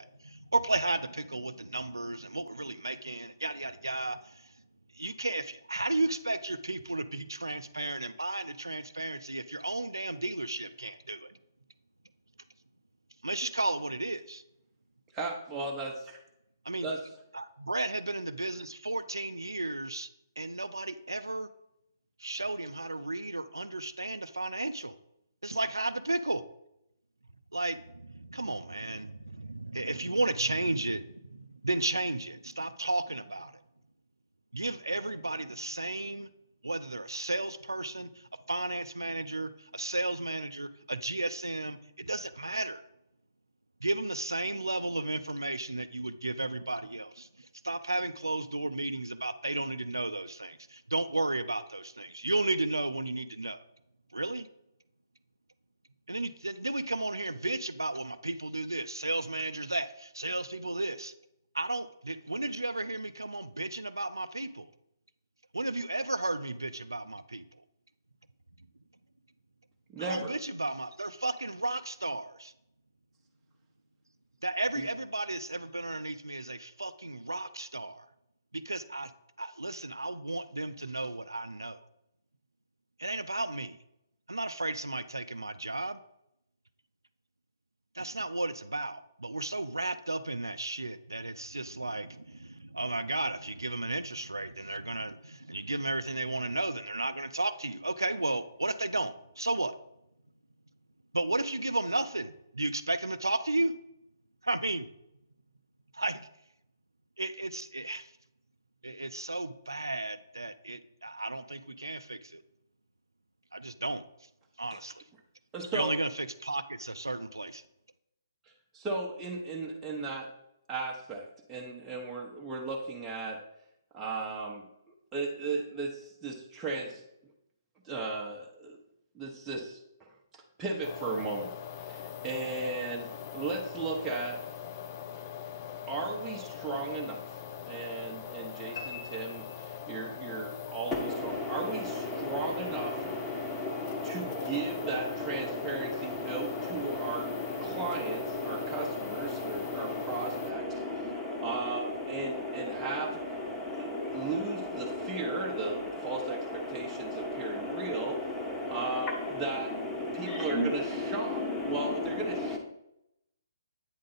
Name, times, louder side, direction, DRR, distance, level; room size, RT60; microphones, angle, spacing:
voice 1, 0.0-4.5 4.9-11.3 13.2-14.4 16.7-16.9 17.3-20.1 20.4-21.5 22.2-25.0 25.4-26.4 27.5-33.6 34.5-36.3 36.6-42.8 43.8-53.6 54.1-54.5 56.1-61.1 61.5-64.7 65.5-67.5 68.6-68.7 70.0-72.5 74.4-78.1 78.5-79.1 79.4-81.8 83.0-83.8 84.3-86.0 87.9-99.7 101.1-103.7 104.4-104.9 105.9-106.3 107.2-108.1 108.8-112.4 113.5-114.0 114.6-115.0 115.7-117.6, right 2 dB, 85° right, 14 dB, 0.4 m, -33 dB
voice 2, 15.1-16.2 16.8-17.0 69.9-70.3 115.5-115.9 118.7-120.3 120.7-123.4 123.9-124.7 125.1-127.0 127.8-128.8 129.1-131.5 131.8-134.4 135.9-137.2 137.7-143.0 144.0-147.3 147.6-150.6 151.4-153.2 153.7-158.2 158.7-159.1 159.4-159.7 160.1-162.6, right 3 dB, 15° right, -2 dB, 0.9 m, -36 dB
sound 1, 130.8-150.5, left 9 dB, 35° left, 0.5 m, -42 dB
sound 2, 138.8-140.3, left 6 dB, 60° left, 1.0 m, -44 dB
voice 3, 140.9-162.6, left 2 dB, 10° left, 1 dB, 1.2 m, -35 dB
8.7 x 3.8 x 4.0 m, 0.80 s
figure-of-eight pair, 135°, 2 cm